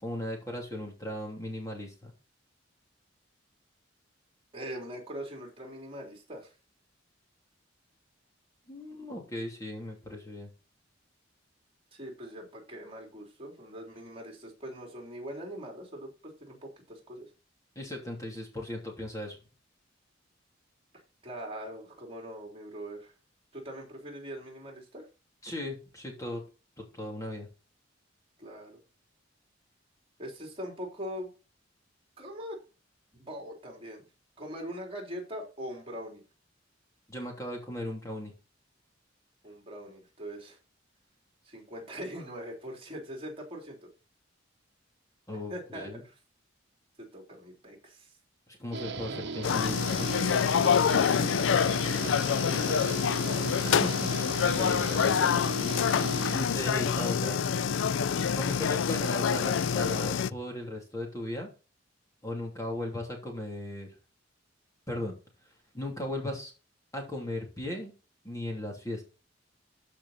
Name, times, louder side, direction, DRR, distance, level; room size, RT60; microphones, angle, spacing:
voice 1, 0.0-2.1 8.7-10.5 17.7-19.4 25.4-26.4 26.9-27.5 37.1-38.3 45.3-46.0 48.6-50.1 53.8-54.1 54.6-55.1 56.2-57.4 58.3-61.5 62.2-63.9 64.9-65.1 65.4-66.5 66.9-67.9 68.2-69.0, left 1 dB, 15° left, 0 dB, 2.9 m, -37 dB
voice 2, 4.5-6.5 11.9-17.3 21.2-23.1 23.5-25.1 28.4-28.8 30.2-31.3 32.2-32.6 33.2-34.1 34.4-36.2 39.4-40.6 41.4-43.9 45.5-46.1 47.0-48.1 50.6-51.2 52.5-53.3, equal, 30° right, 1 dB, 3.4 m, -42 dB
Guitar, 48.7-56.4, right 4 dB, 60° right, 1.1 m, -37 dB
Restaurant Crowd and Buzz, 49.4-60.3, left 7 dB, 70° left, 0.4 m, -26 dB
14.0 x 5.1 x 4.3 m, 0.32 s
head